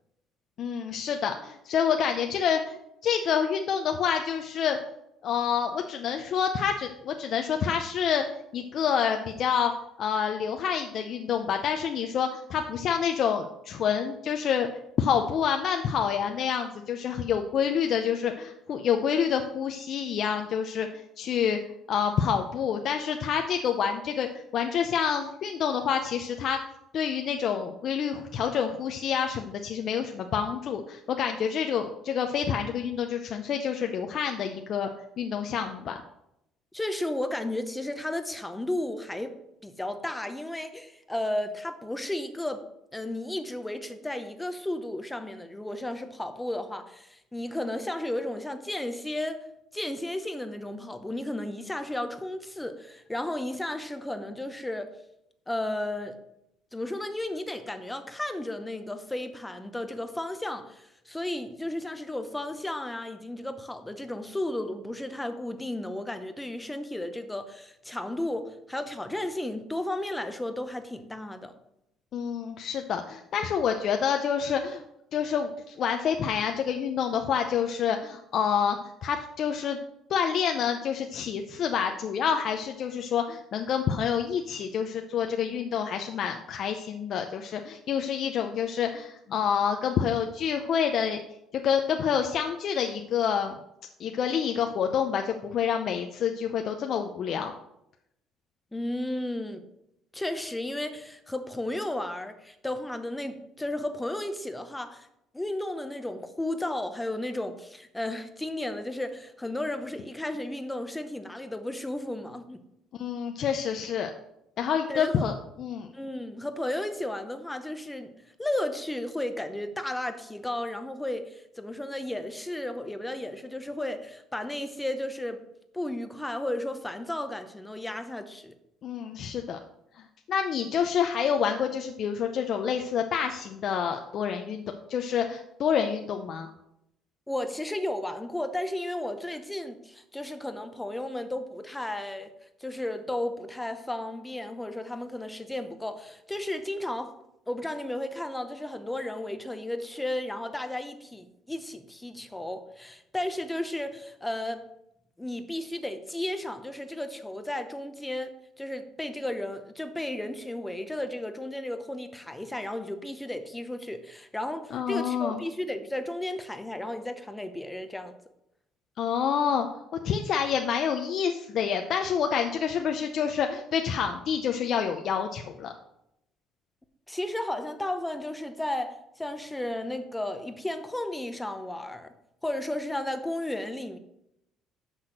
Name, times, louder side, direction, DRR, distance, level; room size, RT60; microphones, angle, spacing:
voice 1, 0.6-4.8 5.2-8.2 8.5-9.7 10.0-14.7 15.0-21.6 21.9-26.6 26.9-34.9 35.2-36.0 72.1-74.8 75.1-79.8 80.1-91.2 91.5-93.5 94.0-97.5 113.0-114.1 114.6-115.9 128.8-129.6 130.3-136.5 164.7-165.4 169.0-169.7 170.0-175.7, left 7 dB, 55° left, 4 dB, 0.6 m, -28 dB
voice 2, 36.7-39.3 39.6-42.6 42.9-49.4 49.7-54.9 55.5-56.2 56.7-71.5 98.7-99.6 100.1-105.1 105.3-112.6 114.9-115.2 115.9-118.1 118.4-125.4 125.7-128.5 137.3-142.3 142.6-147.2 147.5-154.7 155.2-168.1 177.1-182.1 182.4-184.0, left 1 dB, 10° left, 8 dB, 0.8 m, -34 dB
6.3 x 5.8 x 6.3 m, 0.82 s
cardioid pair, 105°, 0 cm